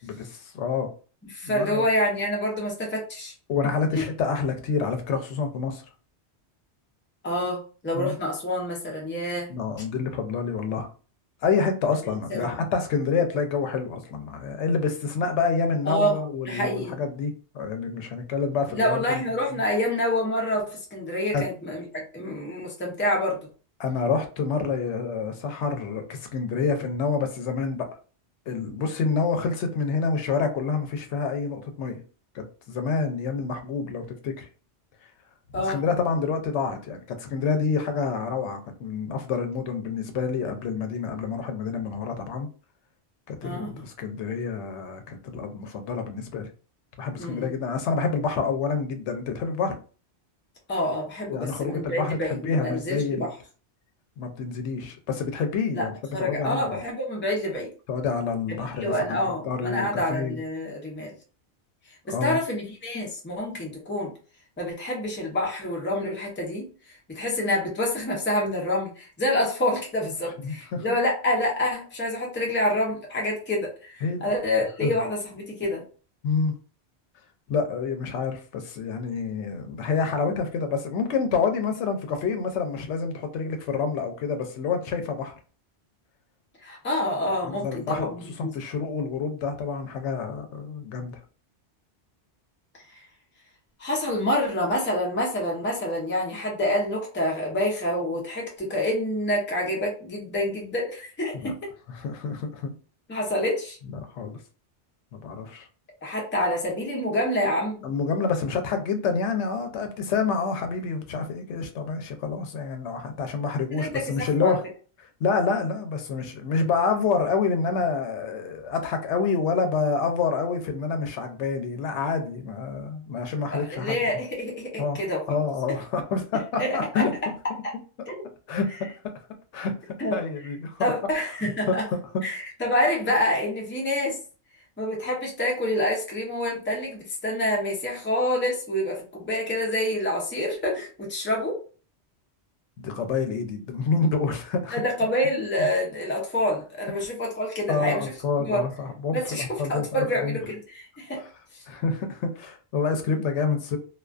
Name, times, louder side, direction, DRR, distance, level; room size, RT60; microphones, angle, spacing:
voice 1, 0.0-0.9 1.4-1.8 3.5-5.8 7.9-8.2 9.5-10.9 11.4-19.2 21.3-21.4 23.8-27.9 28.5-32.0 32.3-34.5 35.5-42.5 43.3-46.5 47.0-49.8 51.3-53.3 54.2-55.9 56.2-56.8 57.9-59.2 59.4-60.4 62.1-62.4 70.2-70.8 74.0-74.3 74.8-74.9 76.2-76.5 77.5-85.4 87.4-91.2 101.4-101.5 101.9-102.7 104.1-104.3 105.2-105.7 107.8-114.6 115.0-124.0 124.8-125.0 125.3-127.3 128.5-128.9 129.5-129.8 130.1-130.8 131.7-132.2 142.8-144.8 145.6-145.7 147.7-150.4 151.7-153.8, left 5 dB, 85° left, 6 dB, 0.9 m, -28 dB
voice 2, 1.3-3.3 7.2-9.5 12.3-12.5 15.9-16.2 16.5-17.0 18.7-23.4 35.5-35.8 43.4-43.8 47.2-47.5 50.7-53.3 55.7-55.9 56.1-57.7 58.8-61.1 62.1-64.1 64.6-66.7 67.1-75.8 86.6-88.5 93.8-101.7 103.1-103.8 106.0-107.8 113.7-114.6 123.5-125.4 126.6-127.0 128.1-128.2 130.0-130.2 130.8-131.8 132.2-134.2 134.8-141.6 144.7-148.0 148.4-148.6 149.1-151.2, left 1 dB, 15° left, -1 dB, 0.5 m, -27 dB
2.3 x 2.3 x 2.4 m, 0.38 s
omnidirectional pair, 1.1 m